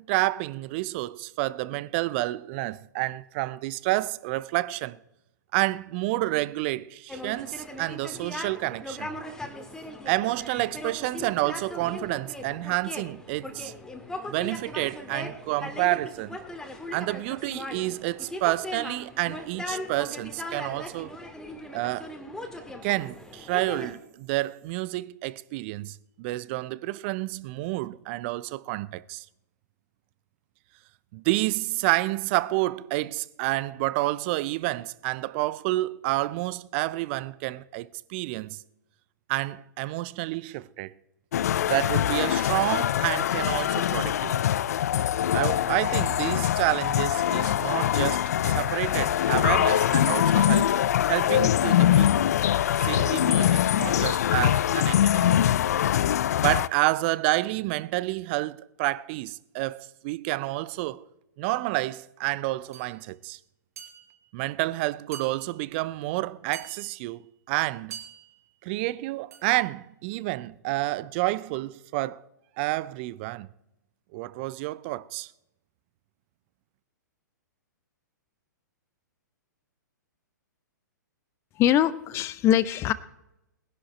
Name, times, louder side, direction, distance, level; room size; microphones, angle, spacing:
voice 1, 0.0-5.0 5.5-9.1 10.1-13.7 14.3-16.4 16.9-21.2 21.7-22.1 22.8-29.2 31.1-38.6 39.3-40.9 41.7-44.4 45.3-50.8 51.1-52.3 52.8-55.4 56.4-61.1 61.4-63.4 64.3-67.2 67.5-68.0 68.6-72.2 72.6-73.5 74.1-75.3, right 19 dB, 35° right, 0.5 m, -29 dB
sound 1, 7.1-23.9, left 1 dB, 5° left, 1.8 m, -39 dB
sound 2, 41.3-56.7, left 11 dB, 55° left, 0.4 m, -23 dB
sound 3, 62.7-62.9 63.8-64.3 65.1-65.8 66.5-67.2 67.9-68.5 69.3-69.7, right 8 dB, 55° right, 4.6 m, -45 dB
voice 2, 81.6-82.9, left 11 dB, 25° left, 0.8 m, -22 dB
20.5 x 11.0 x 4.4 m
figure-of-eight pair, 110°, 10 cm